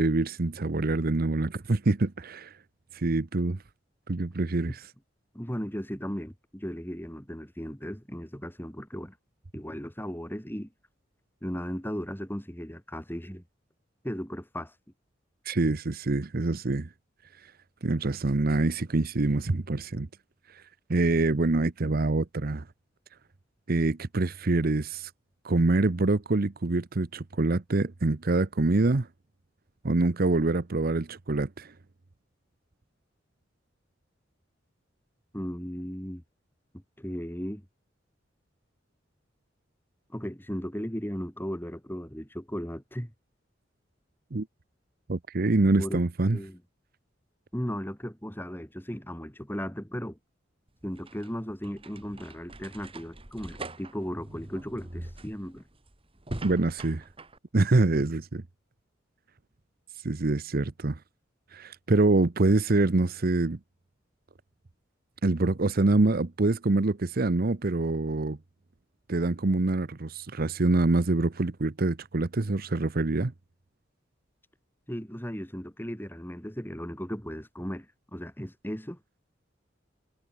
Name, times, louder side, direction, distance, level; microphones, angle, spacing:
voice 1, 0.0-2.5 2.9-3.6 4.1-4.8 15.4-16.9 17.8-20.1 20.5-20.6 20.9-22.6 23.7-25.1 25.4-29.1 29.8-31.7 44.3-44.5 45.1-46.4 56.4-57.0 57.5-58.4 60.0-61.0 61.5-63.6 65.2-68.4 69.1-73.3, right 2 dB, 55° right, 0.8 m, -25 dB
voice 2, 5.3-9.1 9.5-10.7 11.4-13.4 14.0-14.7 35.3-36.2 36.7-37.7 40.1-43.1 45.8-46.0 46.3-46.6 47.5-50.2 50.8-55.6 74.9-79.0, equal, 10° left, 7.6 m, -36 dB
sound 1, 50.7-57.4, right 2 dB, 30° right, 2.2 m, -43 dB
head